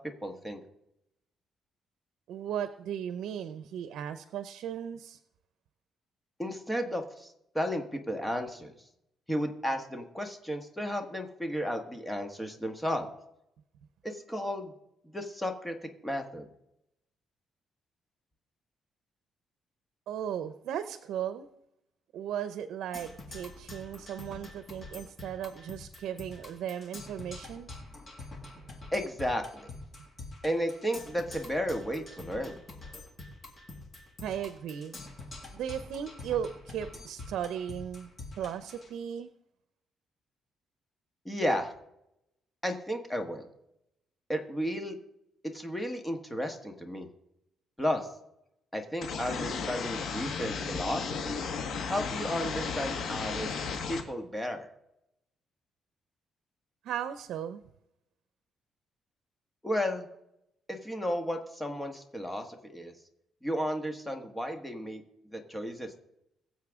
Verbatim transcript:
People think. What do you mean? He asks questions? Instead of telling people answers, he would ask them questions to help them figure out the answers themselves. It's called the Socratic method. Oh, that's cool. Was it like teaching someone to think instead of just giving them information? Exactly. And I think that's a better way to learn. I agree. Do you think you'll keep studying philosophy? Yeah, I think I will. It really, it's really interesting to me. Plus, I think understanding different philosophies help you understand other people better. How so? Well, if you know what someone's philosophy is, you understand why they make the choices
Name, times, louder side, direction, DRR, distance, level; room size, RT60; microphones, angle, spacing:
voice 1, 0.2-0.6 6.4-8.7 9.3-13.1 14.0-14.7 15.1-15.7 16.0-16.5 28.9-29.7 30.4-32.6 41.2-41.7 42.6-43.5 44.3-44.9 45.4-47.1 47.8-48.1 48.7-51.4 51.9-53.5 53.9-54.7 59.6-60.1 60.7-62.9 63.4-65.0 65.3-66.0, equal, 10° left, 5 dB, 1.4 m, -33 dB
voice 2, 2.3-5.2 20.1-21.5 22.1-27.7 34.2-34.9 35.5-39.3 56.8-57.6, right 9 dB, 85° right, 11 dB, 0.6 m, -36 dB
Percussion, 22.9-38.9, left 2 dB, 30° left, 2.0 m, -46 dB
sound 1, 49.0-54.0, left 5 dB, 65° left, 1.3 m, -34 dB
21.5 x 7.4 x 3.6 m, 0.84 s
cardioid pair, 140°, 0 cm